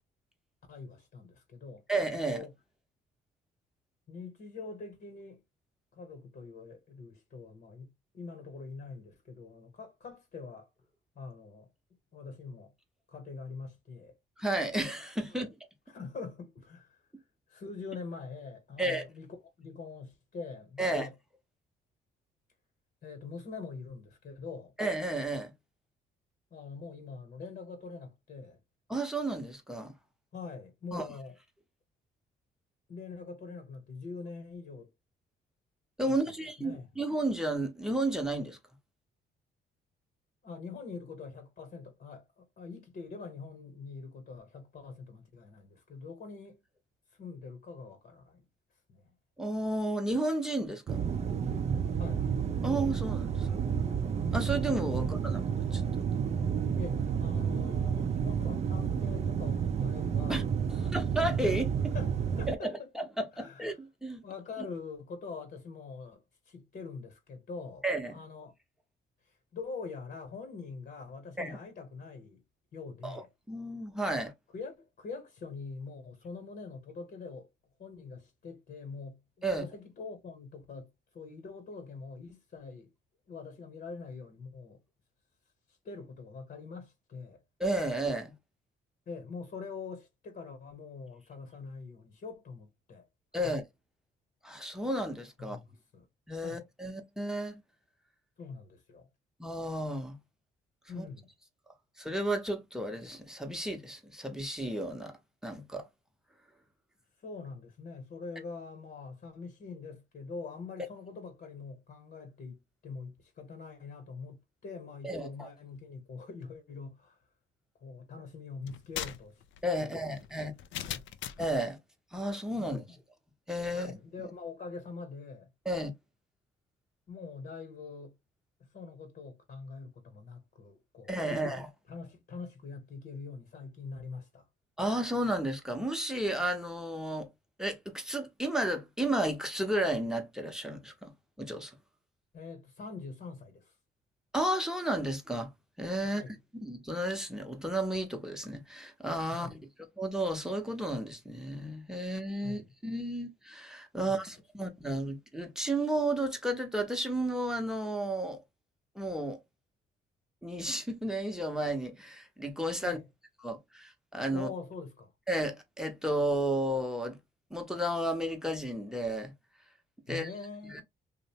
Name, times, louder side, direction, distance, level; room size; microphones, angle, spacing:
voice 1, 0.7-1.8 2.3-2.5 4.1-5.4 5.9-10.7 11.1-12.7 13.1-14.1 15.3-15.5 15.9-17.0 17.5-21.1 23.0-24.7 26.5-28.6 30.3-31.4 32.9-34.9 36.1-36.9 40.4-46.6 47.2-48.5 48.9-49.2 52.0-52.2 55.0-55.1 56.8-61.2 61.9-62.9 63.3-63.8 64.2-67.8 68.1-68.5 69.5-72.4 72.7-73.3 74.5-77.5 77.8-82.9 83.3-84.8 85.8-87.4 89.1-93.1 93.4-93.6 95.4-96.1 96.4-96.7 98.4-99.1 100.9-101.3 107.2-117.2 117.8-119.4 119.8-120.1 120.8-121.1 122.6-122.9 123.7-125.5 127.1-128.1 128.6-134.4 142.3-143.8 146.0-146.4 149.3-149.6 152.4-152.7 154.0-154.3 162.8-163.1 164.3-165.1 170.1-170.8, left 4 dB, 55° left, 1.0 m, -44 dB
voice 2, 1.9-2.4 14.4-15.5 18.8-19.0 20.8-21.1 24.8-25.5 28.9-29.9 30.9-31.0 36.0-38.6 49.4-51.0 52.6-53.5 54.3-55.0 55.7-55.8 60.3-60.4 60.9-61.9 62.5-64.2 67.8-68.2 71.4-71.6 73.0-73.2 73.5-74.3 79.4-79.7 87.6-88.3 93.3-93.6 94.4-95.6 96.3-97.6 99.4-100.2 101.0-101.1 102.0-105.2 105.4-105.9 115.0-115.5 119.6-120.5 121.4-121.8 122.1-122.8 123.5-124.3 125.7-125.9 131.1-131.7 134.8-137.3 137.6-141.1 141.4-141.7 144.3-145.5 145.8-146.2 146.6-149.6 150.0-158.4 159.0-159.4 160.4-163.0 163.4-164.5 165.3-167.2 167.5-169.3 170.1-170.3 170.7-170.8, right 1 dB, 5° right, 0.7 m, -32 dB
sound 1, 50.9-62.6, right 7 dB, 35° right, 0.4 m, -30 dB
sound 2, 118.7-121.6, left 11 dB, 70° left, 0.4 m, -40 dB
2.7 x 2.1 x 2.8 m
cardioid pair, 90°, 20 cm